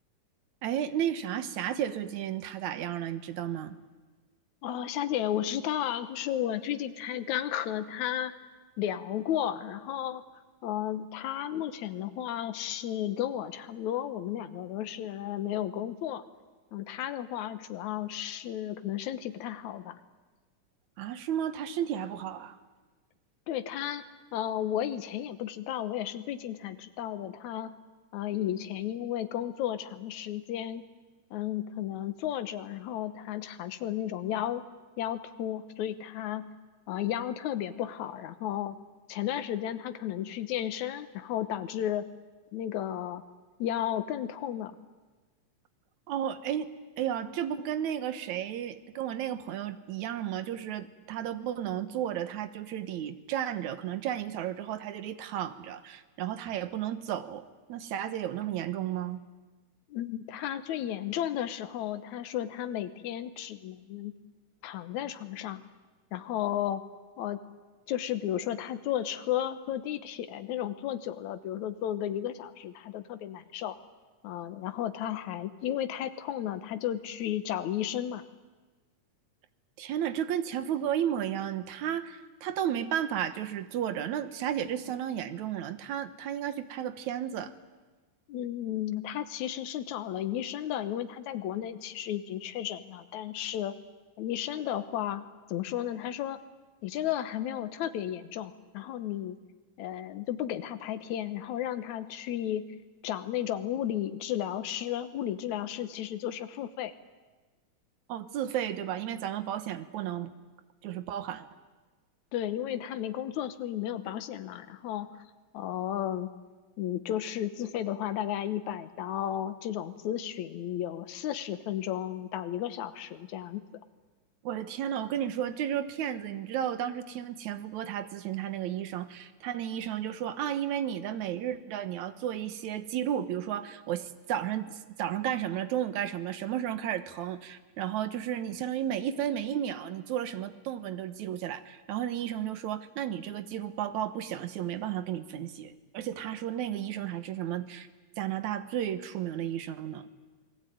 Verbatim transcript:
哎，那啥，霞姐最近她咋样了？你知道吗？哦，夏姐，我知道，就是我最近才刚和她聊过，然后呃，她目前的话是跟我差不多，我们两个都是没有工作。嗯，她的话主要是可能身体不太好吧。啊，是吗？她身体还不好啊？对她，呃，我以前也不知道，我也是最近才知道的。她呃，以前因为工作长时间，嗯，可能坐着，然后她查出了那种腰腰突，所以她呃腰特别不好。然后前段时间她可能去健身，然后导致那个腰更痛了。哦，哎，哎呀，这不跟那个谁，跟我那个朋友一样吗？就是他都不能坐着，他就是得站着，可能站一个小时之后他就得躺着，然后他也不能走。那霞姐有那么严重吗？嗯，他最严重的时候，他说他每天只能躺在床上，然后呃，就是比如说他坐车、坐地铁这种坐久了，比如说坐个一个小时，他都特别难受。呃，然后他还因为太痛了，他就去找医生嘛。天呐，这跟前夫哥一模一样，他他都没办法就是坐着，那霞姐这相当严重了，他他应该去拍个片子。嗯，他其实是找了医生的，因为他在国内其实已经确诊了，但是医生的话怎么说呢？他说你这个还没有特别严重，然后你呃就不给他拍片，然后让他去找那种物理治疗师，物理治疗师其实就是付费。哦，自费对吧？因为咱们保险不能就是包含。对，因为他没工作，所以没有保险嘛。然后，呃，嗯，就是自费的话，大概一百刀，这种咨询有四十分钟到一个小时这样子。我的天呐，我跟你说，这就是骗子！你知道，我当时听前夫哥他咨询他那个医生，他那医生就说啊，因为你的每日的你要做一些记录，比如说我早上早上干什么了，中午干什么了，什么时候开始疼，然后就是你相当于每一分每一秒你做了什么动作，你都记录下来。然后那医生就说，那你这个记录报告不详细，我没办法给你分析。而且他说那个医生还是什么加拿大最出名的医生呢。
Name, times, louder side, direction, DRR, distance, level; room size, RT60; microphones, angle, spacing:
voice 1, 0.6-3.8 21.0-22.6 46.1-46.7 47.0-57.4 57.7-59.2 79.8-87.5 108.1-110.3 110.8-111.5 124.4-147.9 148.2-150.1, right 10 dB, 75° right, 12 dB, 2.6 m, -33 dB
voice 2, 4.6-8.3 8.8-10.2 10.6-16.2 16.7-20.0 23.5-24.0 24.3-27.7 28.1-30.8 31.3-34.6 35.0-36.5 36.9-38.8 39.1-42.1 42.5-43.2 43.6-44.8 59.9-64.1 64.6-65.6 66.1-66.8 67.2-67.4 67.9-73.8 74.2-78.2 88.3-93.8 94.2-95.2 95.5-96.4 96.8-99.4 99.8-102.6 103.0-106.9 112.3-115.1 115.5-116.3 116.8-123.6, left 11 dB, 75° left, 11 dB, 2.5 m, -33 dB
28.0 x 20.5 x 9.3 m, 1.3 s
omnidirectional pair, 3.4 m